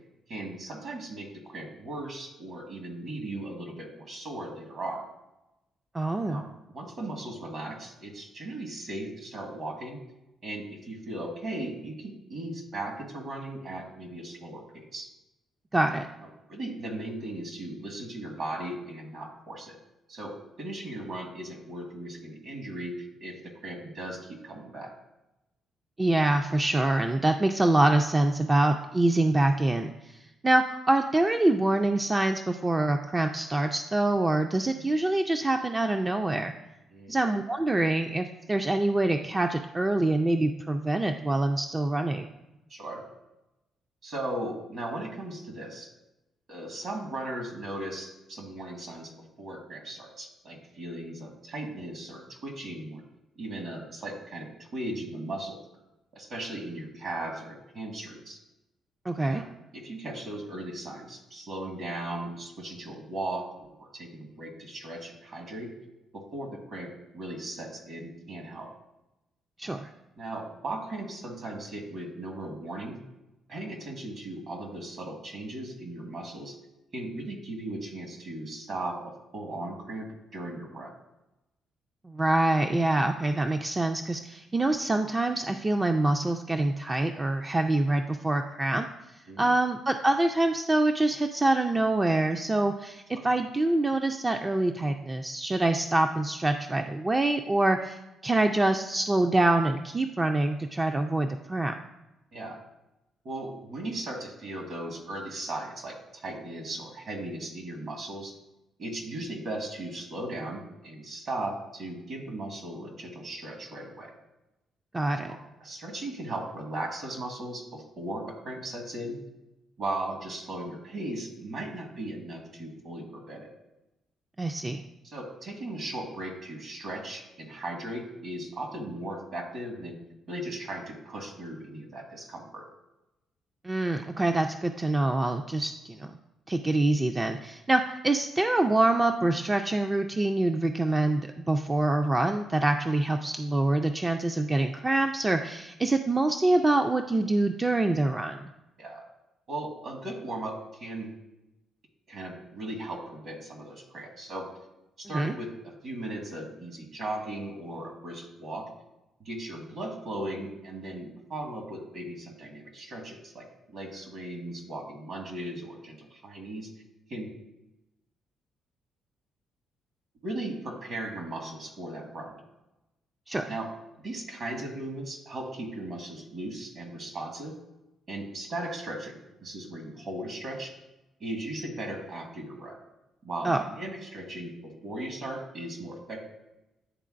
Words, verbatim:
can sometimes make the cramp worse or even leave you a little bit more sore later on. Oh, Now, once the muscles relax, it's generally safe to start walking. And if you feel okay, you can ease back into running at maybe a slower pace. got it. Now, really, the main thing is to listen to your body and not force it. So, finishing your run isn't worth risking injury if the cramp does keep coming back. Yeah, for sure. And that makes a lot of sense about easing back in. Now, are there any warning signs before a cramp starts, though, or does it usually just happen out of nowhere? Because Mm, I'm wondering if there's any way to catch it early and maybe prevent it while I'm still running. Sure. So, now when it comes to this, uh, some runners notice some warning signs before a cramp starts, like feelings of tightness or twitching, or even a slight kind of twinge in the muscles, especially in your calves or your hamstrings. Okay. Now, if you catch those early signs, slowing down, switching to a walk, or taking a break to stretch and hydrate before the cramp really sets in can help. Sure. Now, while cramps sometimes hit with no real warning, paying attention to all of those subtle changes in your muscles can really give you a chance to stop a full on cramp during your run. Right. Yeah. Okay. That makes sense. Because, you know, sometimes I feel my muscles getting tight or heavy right before a cramp. Mm, Um, but other times, though, it just hits out of nowhere. So if sure. I do notice that early tightness, should I stop and stretch right away? Or can I just slow down and keep running to try to avoid the cramp? Yeah. Well, when you start to feel those early signs like tightness or heaviness in your muscles, it's usually best to slow down and stop to give the muscle a gentle stretch right away. Got it. Now, stretching can help relax those muscles before a cramp sets in, while just slowing your pace might not be enough to fully prevent it. I see. So, taking a short break to stretch and hydrate is often more effective than really just trying to push through any of that discomfort. Mm, okay, that's good to know. I'll just, you know, take it easy then. Now, is there a warm up or stretching routine you'd recommend before a run that actually helps lower the chances of getting cramps, or is it mostly about what you do during the run? Yeah. Well, a good warm up can kind of really help prevent some of those cramps. So, Hmm. starting with a few minutes of easy jogging or a brisk walk gets your blood flowing, and then follow up with maybe some dynamic stretches like leg swings, walking lunges, or gentle high knees can really prepare your muscles for that run. Sure. Now, these kinds of movements help keep your muscles loose and responsive. And static stretching, this is where you hold a stretch, is usually better after your run, while Oh, dynamic stretching before you start is more effective.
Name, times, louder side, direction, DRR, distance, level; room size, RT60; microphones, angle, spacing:
voice 1, 0.3-5.0 6.3-10.0 10.4-15.1 16.5-19.8 20.1-24.9 36.9-37.2 42.7-43.0 44.0-45.9 46.5-49.1 49.4-53.0 53.3-55.6 56.1-58.4 59.3-59.5 59.7-63.5 63.8-65.7 66.1-68.7 70.2-73.0 73.5-76.6 76.9-80.1 80.3-80.9 89.3-89.5 93.1-93.3 102.3-102.6 103.2-108.3 108.8-114.1 115.2-119.2 119.8-123.5 125.0-130.0 130.3-132.6 148.8-149.0 149.5-151.1 152.1-154.5 155.0-158.7 159.2-166.7 167.1-167.3 170.2-172.4 173.5-173.7 174.0-177.5 178.1-180.7 181.2-182.8 183.2-186.3, right 1 dB, 55° right, 2 dB, 1.5 m, -37 dB
voice 2, 5.9-6.4 15.7-16.1 26.0-36.5 37.1-42.3 59.1-59.4 69.6-69.9 82.0-88.9 89.4-101.7 114.9-115.3 124.4-124.8 133.6-136.1 136.5-148.4 155.1-155.3 173.3-173.6 183.4-183.6, right 2 dB, 20° right, 5 dB, 0.3 m, -25 dB
10.0 x 3.8 x 2.5 m, 0.95 s
cardioid pair, 90°, 0 cm